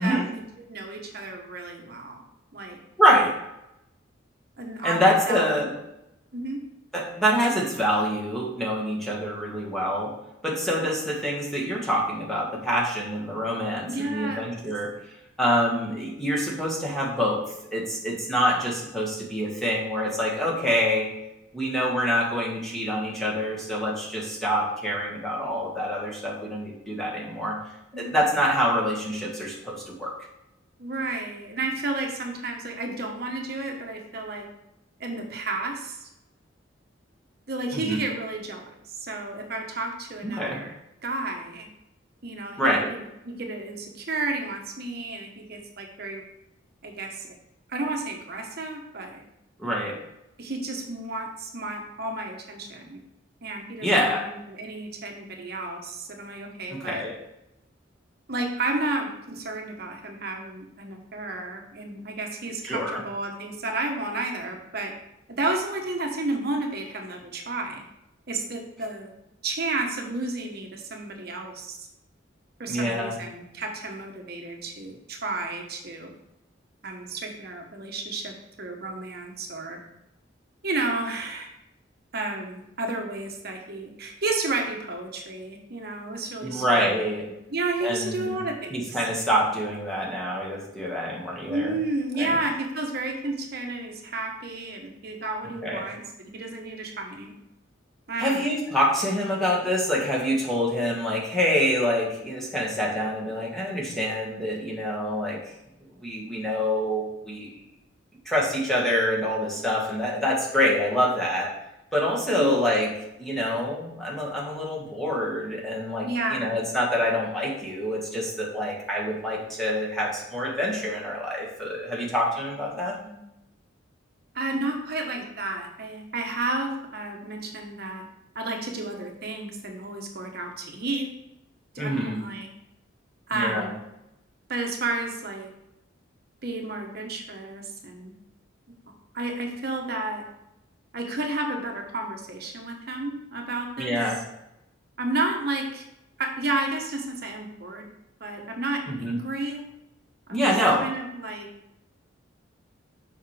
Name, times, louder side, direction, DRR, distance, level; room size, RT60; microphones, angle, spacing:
voice 1, 0.0-2.2 2.5-2.8 4.6-5.5 6.3-6.6 13.8-14.6 27.9-28.2 30.8-34.5 35.0-36.1 37.5-40.7 41.0-41.7 42.2-46.2 46.8-47.3 47.7-49.2 50.4-53.0 53.4-57.0 58.3-64.9 65.3-67.8 68.3-69.1 69.4-71.8 72.6-76.1 76.8-79.8 80.6-81.5 82.1-87.0 87.5-88.9 91.5-97.4 98.1-98.4 112.3-112.6 116.0-116.6 122.7-123.2 124.3-128.1 128.3-131.1 131.7-132.5 133.3-133.8 134.5-135.5 136.4-138.1 139.1-140.2 140.9-143.9 145.0-145.8 146.2-147.9 148.2-149.6 150.3-151.5, right 2 dB, 55° right, 2 dB, 1.1 m, -32 dB
voice 2, 3.0-3.3 4.8-5.7 6.9-10.1 10.4-14.9 15.4-17.4 17.7-21.1 21.5-27.6 27.9-30.1 37.7-38.0 40.2-40.6 42.6-42.9 49.6-50.0 53.8-54.3 56.7-57.1 62.6-63.0 72.7-73.2 86.4-87.2 87.8-88.4 88.7-91.7 92.2-92.4 95.6-95.9 98.2-105.4 106.0-107.5 108.3-111.5 111.9-112.9 113.2-123.0 131.8-132.2 133.3-133.7 143.8-144.2 148.9-149.1 150.3-150.8, equal, ahead, -4 dB, 1.6 m, -26 dB
7.2 x 5.7 x 3.3 m, 0.84 s
head